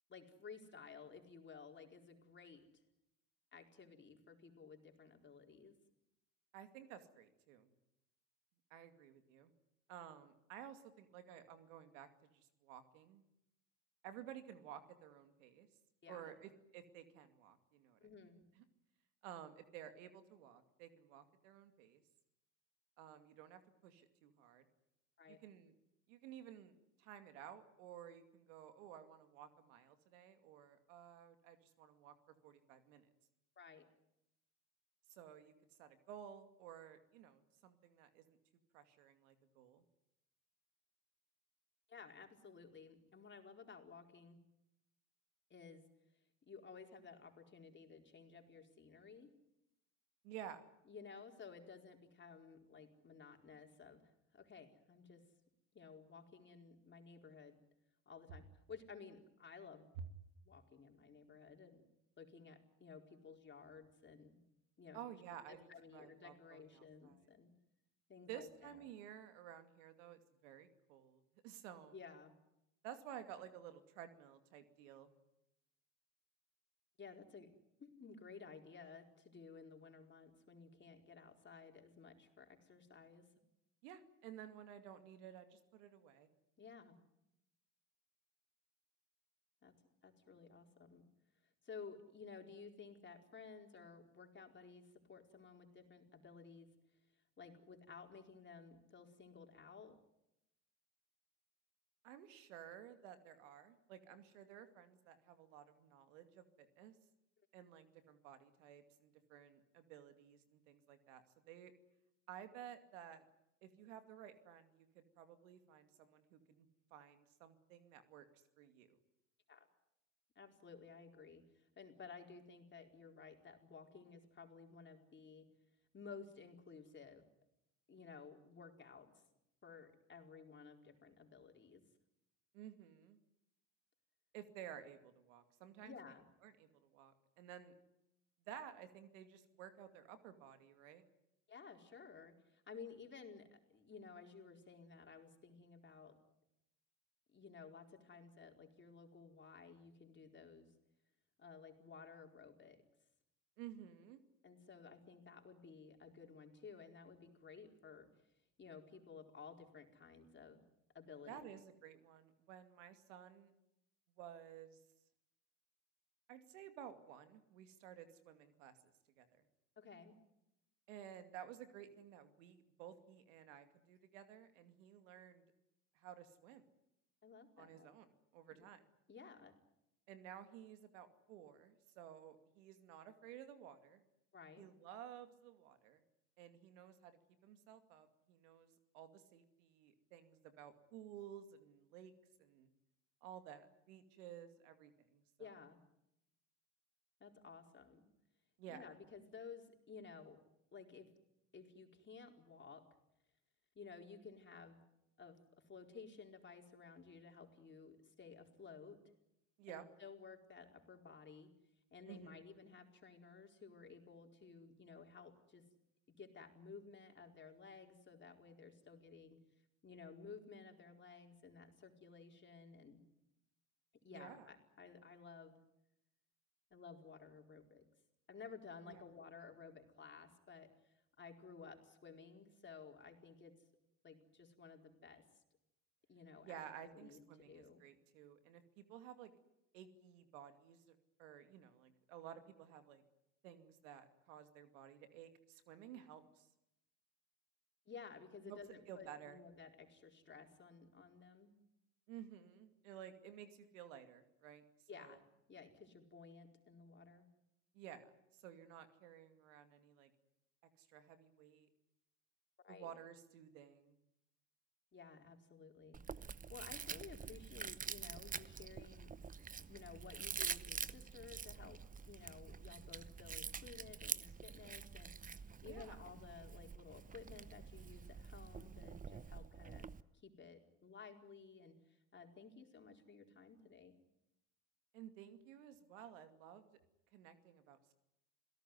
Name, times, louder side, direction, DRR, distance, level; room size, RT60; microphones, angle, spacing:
voice 1, 0.1-2.6 3.5-5.8 16.0-16.4 18.0-18.4 25.2-25.4 33.6-33.9 41.9-44.4 45.5-45.8 46.4-49.3 50.9-54.0 54.3-55.2 55.7-57.6 58.1-59.9 60.4-61.8 62.2-64.4 64.8-65.0 65.3-67.5 68.1-68.8 71.9-72.3 77.0-77.5 77.8-83.3 86.6-87.0 89.6-89.7 90.0-91.0 91.6-96.7 97.4-100.0 119.5-119.7 120.3-125.5 125.9-127.3 127.9-129.2 129.6-131.8 135.8-136.3 141.5-146.2 147.3-150.7 151.4-152.8 154.4-158.1 158.6-160.6 160.9-161.6 169.8-170.2 177.2-177.9 178.5-178.6 179.1-179.5 184.3-184.6 195.4-195.8 197.2-198.0 198.7-200.4 200.7-201.1 201.5-202.8 203.7-204.8 205.2-205.4 205.7-209.0 209.7-211.5 211.9-215.6 216.1-219.4 219.8-223.0 224.0-225.6 226.7-227.8 228.3-233.5 234.0-235.2 236.1-237.8 247.9-251.6 254.9-255.2 255.5-257.2 262.6-262.9 264.9-266.0 266.5-271.8 272.1-279.9 280.2-284.0, left 5 dB, 30° left, 3 dB, 4.6 m, -56 dB
voice 2, 6.5-7.7 8.7-9.5 9.9-12.1 12.3-13.2 14.0-15.7 16.1-18.0 18.3-18.6 19.2-22.0 23.0-24.7 25.3-25.7 26.1-33.0 35.1-35.5 35.8-38.2 38.7-39.8 50.2-50.7 60.0-60.1 64.9-67.2 68.3-72.0 72.8-75.1 83.8-86.3 102.0-106.9 107.5-111.7 112.3-113.3 113.6-118.3 118.6-119.0 132.5-133.2 134.3-135.9 136.4-137.7 138.5-141.0 153.6-154.2 161.3-163.5 164.2-164.8 166.3-169.4 170.9-175.4 175.9-176.6 177.6-178.1 178.3-178.8 180.1-184.0 184.6-186.0 186.4-192.1 192.4-192.7 193.2-195.5 198.6-198.8 209.6-209.9 212.1-212.4 224.1-224.5 228.9-229.0 236.4-239.3 239.7-243.0 243.4-246.5 248.4-248.6 248.9-249.4 252.1-254.6 254.9-255.2 257.7-260.1 260.8-261.7 262.7-264.0 275.7-276.0 284.9-286.7 287.1-287.8, right 10 dB, 85° right, 9 dB, 2.5 m, -55 dB
Chewing mastication, 265.9-280.0, right 6 dB, 20° right, 0.8 m, -47 dB
27.5 x 17.5 x 9.5 m, 0.83 s
supercardioid pair, 85°, 36 cm